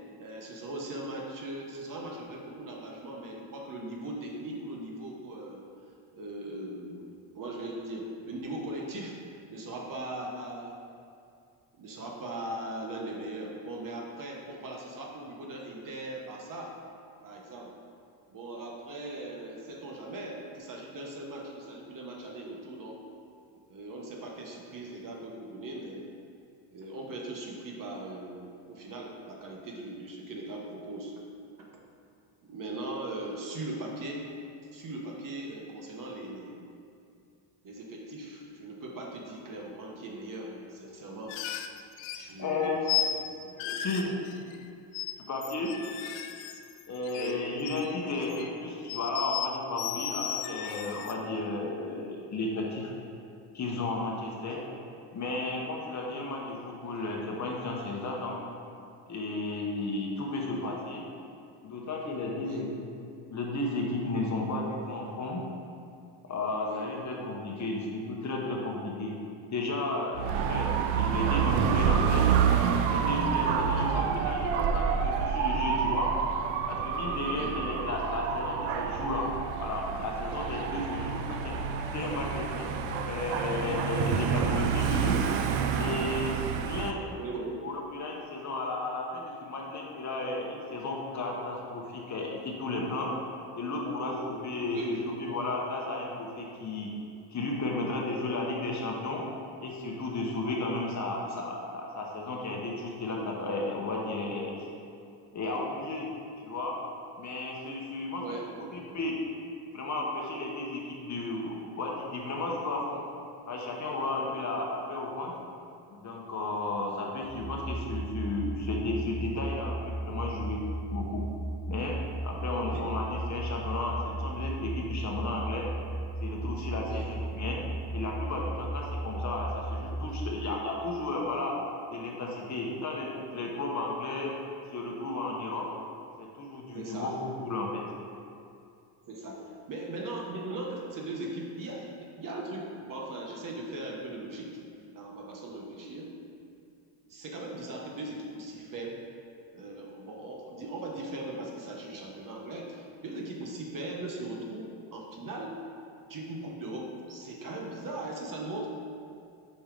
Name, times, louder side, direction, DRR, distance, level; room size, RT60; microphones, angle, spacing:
voice 1, 0.2-5.6 6.1-7.0 7.3-9.2 9.5-10.8 11.8-16.8 17.2-17.7 18.3-23.0 23.7-26.1 26.7-31.1 31.6-31.8 32.4-34.3 34.7-36.6 37.6-41.4 42.1-42.8 47.1-47.4 62.4-62.7 66.6-66.8 73.8-74.0 77.3-77.5 80.6-80.8 87.1-87.5 93.8-94.3 94.6-95.4 101.3-101.5 108.2-108.7 122.6-122.9 126.8-127.1 136.7-137.2 139.1-144.5 144.8-146.1 147.0-149.0 149.5-154.6 154.9-155.5 156.0-158.7, right 2 dB, 40° right, -1 dB, 1.1 m, -39 dB
sound 1, 41.3-42.3 42.9-43.2 43.6-44.6 44.9-45.1 45.4-47.3 47.6-48.5 48.9-51.1, left 10 dB, 85° left, 0.6 m, -35 dB
voice 2, 42.4-42.9 43.4-44.4 45.2-45.7 46.9-52.9 53.5-54.6 55.1-58.4 59.1-61.0 61.6-62.9 63.3-65.4 66.3-69.1 69.5-72.3 72.9-76.1 76.7-79.3 79.6-82.7 83.0-85.2 85.7-87.0 87.6-93.1 93.5-96.9 97.3-99.2 99.6-104.7 105.3-106.1 106.4-106.8 107.2-108.2 108.7-109.2 109.7-113.0 113.5-115.3 115.9-120.6 120.9-121.2 121.7-125.7 126.2-127.6 127.9-131.6 131.9-134.4 134.7-135.7 136.2-137.8, left 2 dB, 35° left, -1 dB, 1.1 m, -33 dB
Dog / Motorcycle, 70.1-86.9, right 7 dB, 90° right, 0.6 m, -28 dB
sound 2, 117.2-130.3, right 2 dB, 10° left, 1.5 m, -35 dB
5.5 x 4.4 x 5.1 m, 2.4 s
cardioid pair, 110°, 48 cm